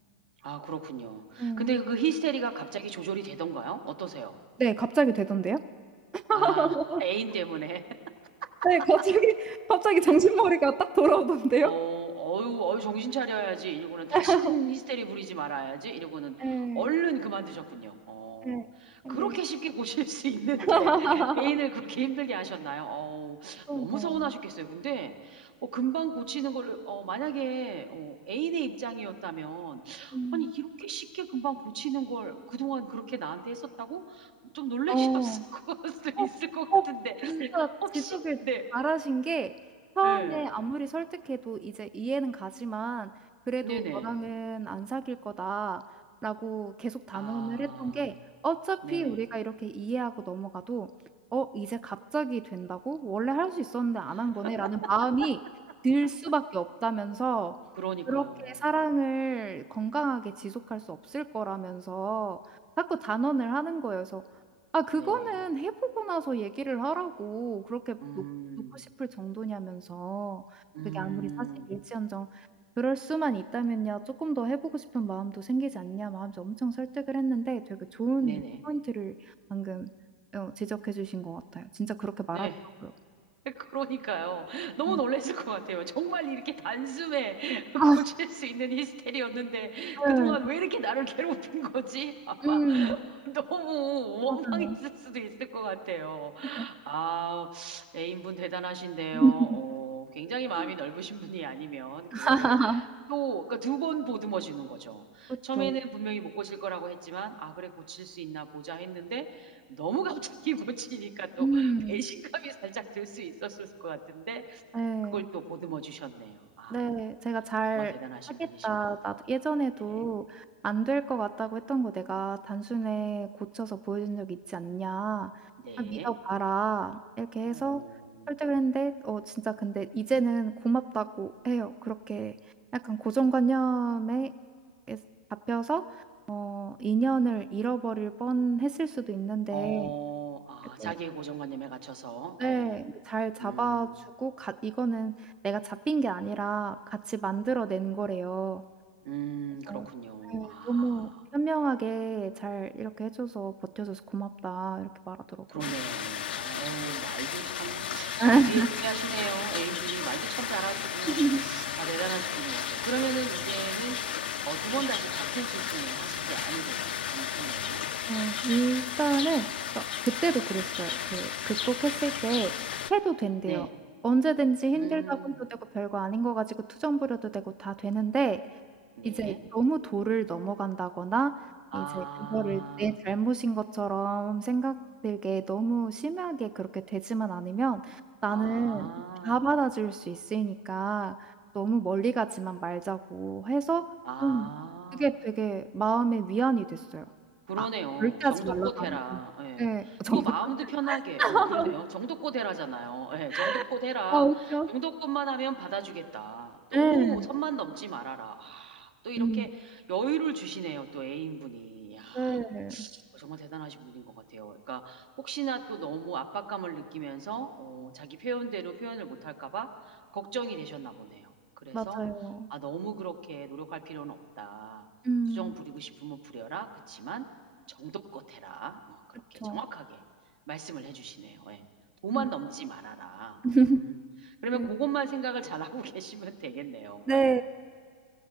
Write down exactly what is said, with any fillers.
아 그렇군요. 근데 음. 그 히스테리가 갑자기 조절이 되던가요? 어떠세요? 네 갑자기 되던데요. 아 애인 때문에. 네 갑자기 갑자기 정신머리가 딱 어 돌아오던데요. 어유 "어유 정신 차려야지." 이러고는 "다시는 히스테리 부리지 말아야지." 이러고는 예. 얼른 그만두셨군요. 네. 어 근데 그렇게 쉽게 고칠 수 있는데 애인을 그렇게 힘들게 하셨나요? 어 너무 그러니까요. 서운하셨겠어요. 근데 어 금방 고치는 거를 어 만약에 어 애인의 입장이었다면 '아니 음. 이렇게 쉽게 금방 고치는 걸 그동안 그렇게 나한테 했었다고?' 좀 어. 놀라셨을 수도 어 있을 것 어 같은데 진짜 혹시 지속을 네. 잘하신 게 처음에 예. 아무리 설득해도 이제 이해는 가지만 그래도 네네. "너랑은 안 사귈 거다."라고 계속 단언을 했던 아 게 어차피 네네. 우리가 이렇게 이해하고 넘어가도 '어 이제 갑자기 된다고? 원래 할 수 있었는데 안 한 거네.'라는 마음이 들 수밖에 없다면서 그렇게 그러니까요. 사랑을 건강하게 지속할 수 없을 거라면서 자꾸 단언을 하는 거예요. 그래서 "아 네. 그거는 해 보고 나서 얘기를 하라고. 그렇게 놓 놓고 음. 싶을 정도냐면서." 그게 아무리 음. 사실일지언정 "그럴 수만 있다면야 쪼끔 더 해 보고 싶은 마음도 생기지 않냐." 막 하면서 엄청 설득을 했는데 되게 좋은 네네. 포인트를 방금 어 지적해 주신 것 같아요. 진짜 그렇게 네. 말하더라고요. 그러니까요. 너무 음. 놀랐을 것 같아요. 정말 이렇게 단숨에 아. 고칠 수 있는 히스테리였는데 예. '그동안 왜 이렇게 나를 괴롭힌 거지?' 아마 음. 너무 맞아요. 원망했을 수도 있을 것 같아요. 아 애인분 대단하신데요. 어 굉장히 마음이 넓으신 분이 아니면 그거를 또 그러니까 두 번 보듬어 주는 거죠. 그쵸. 처음에는 분명히 못 고칠 거라고 했지만 '아 그래 고칠 수 있나 보자.' 했는데 너무 갑자기 고치니까 또 음. 배신감이 살짝 들 수 있었을 것 같은데 그걸 예. 또 보듬어 주셨네요. 아 네. 제가 정말 "잘 대단하신 분이십니다. 하겠다. 나도 네. 예전에도 안 될 것 같다고 했던 거 내가 단숨에 고쳐서 보여준 적이 있지 않냐. 아 믿어 네. 봐라." 이렇게 해서 어. 설득을 했는데 어 진짜 근데 이제는 고맙다고 해요. 그렇게 약간 고정관념에 에서 잡혀서 어 인연을 잃어버릴 뻔했을 수도 있는데 어 아 이렇게 자기의 고정관념에 갇혀서. 네. 어. 잘 잡아 음. 주고 가 이거는 내가 잡힌 게 아니라 같이 만들어 낸 거래요. 음 그래서 그렇군요. 네 너무 아. 현명하게 잘 이렇게 해 줘서 버텨 줘서 고맙다 이렇게 말하더라고요. 그러네요. 참 어우 말도 참 부지런히 하시네요. 애인 주시고 말도 참 잘하시고 아 대단하신 분인 것 같아요. 그러면은 이제는 어 두 번 다시 같은 실수는 하실 게 아니고요. 단숨에. 어 일단은 그러니까 그때도 그랬어요. 그 극복했을 때 해도 된대요. 네. 언제든지 힘들다고 해도 음. 되고 별거 아닌 거 가지고 투정 부려도 되고 다 되는데 이제 네. 너무 도를 넘어간다거나 이제 그거를 내 아. 잘못인 것처럼 생각 들게 너무 심하게 그렇게 되지만 않으면 나는 다 아. 받아줄 수 있으니까 너무 멀리 가지만 말자고 해서 좀 아. 그게 되게 마음의 위안이 됐어요. 아 그러네요. 절대 하지 말라고 정도껏 아니고. 해라. 예. 네. 그거 정도껏 마음도 편하게 어 그러네요. 정도껏 해라잖아요. 예. 정도껏 아 해라. 웃겨. 정도껏만 하면 받아주겠다. 너무 예. 선만 넘지 말아라. 아 또 음. 이렇게 여유를 주시네요 또 애인분이. 야 네. 어 정말 대단하신 분인 것 같아요. 그러니까 혹시나 또 너무 압박감을 느끼면서 어 자기 표현대로 표현을 못 할까 봐 걱정이 되셨나 보네요. 그래서 맞아요. "아 너무 그렇게 노력할 필요는 없다. 투정 음. 부리고 싶으면 부려라. 그치만 정도껏 해라." 어 그렇게 그쵸. 정확하게 말씀을 해 주시네요. 예. "도만 음. 넘지 말아라." 음. 그러면 네. 고것만 생각을 잘하고 계시면 되겠네요. 네. 예.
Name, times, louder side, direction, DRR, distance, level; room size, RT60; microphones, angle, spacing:
voice 1, 0.4-4.4 6.3-6.7 7.0-7.8 10.0-10.1 11.6-37.5 37.8-38.7 40.0-40.5 43.6-44.1 47.1-48.2 48.8-49.2 54.1-54.5 54.8-54.9 57.8-58.7 64.9-65.3 68.0-68.7 70.7-71.7 78.2-78.6 82.3-82.6 83.4-88.0 88.4-93.0 93.2-102.7 103.1-114.6 115.1-116.8 117.7-118.8 119.8-120.1 125.6-126.1 127.4-128.4 139.5-142.8 143.4-143.9 149.0-151.2 155.5-167.8 173.5-173.7 174.7-175.4 179.0-179.4 181.7-183.0 188.3-189.4 194.0-195.1 197.5-204.3 204.7-212.4 212.7-221.3 221.6-222.0 222.5-224.9 225.3-227.3 227.7-230.0 230.5-231.6 232.0-234.0 234.3-237.4, right 8 dB, 75° right, 7 dB, 1.2 m, -35 dB
voice 2, 1.4-1.7 4.6-5.6 6.1-7.0 8.6-11.7 14.1-14.6 16.4-16.9 18.4-18.7 19.0-19.3 20.6-21.5 23.7-24.3 30.1-30.5 34.9-35.4 36.2-36.3 36.7-36.8 37.3-37.7 37.9-38.4 38.7-39.5 40.0-43.1 43.5-45.8 46.2-48.1 48.4-50.9 51.3-55.4 55.8-57.5 58.1-62.4 62.8-64.2 64.7-68.2 68.7-70.6 70.9-72.5 72.8-77.6 77.9-79.1 79.5-79.9 80.3-82.5 84.9-85.0 87.8-88.0 90.0-90.4 92.4-93.0 94.3-94.8 96.6-96.7 99.1-99.6 100.6-100.7 102.1-102.8 105.3-105.7 111.4-112.0 114.7-115.2 116.7-117.9 118.6-125.3 125.8-127.8 128.3-132.3 132.8-134.3 134.9-135.0 135.5-139.9 140.8-140.9 142.4-148.6 149.7-149.9 150.3-155.2 158.2-158.7 161.1-161.4 168.1-169.5 169.7-172.5 172.9-173.7 174.0-175.5 175.7-178.4 179.0-181.3 181.7-184.8 185.0-188.9 189.2-193.8 194.2-194.5 194.9-197.0 197.6-197.7 198.0-199.0 199.6-200.3 200.9-201.7 203.3-203.6 204.1-204.7 206.7-207.3 209.2-209.5 212.1-212.8 221.7-222.5 225.0-225.6 229.4-229.6 232.2-232.3 233.4-233.8 234.5-234.7 237.1-237.4, right 5 dB, 15° right, 13 dB, 0.4 m, -29 dB
sound 1, 155.6-172.9, left 9 dB, 90° left, 0.5 m, -34 dB
24.0 x 15.5 x 3.7 m, 2.1 s
hypercardioid pair, 135°, 5 cm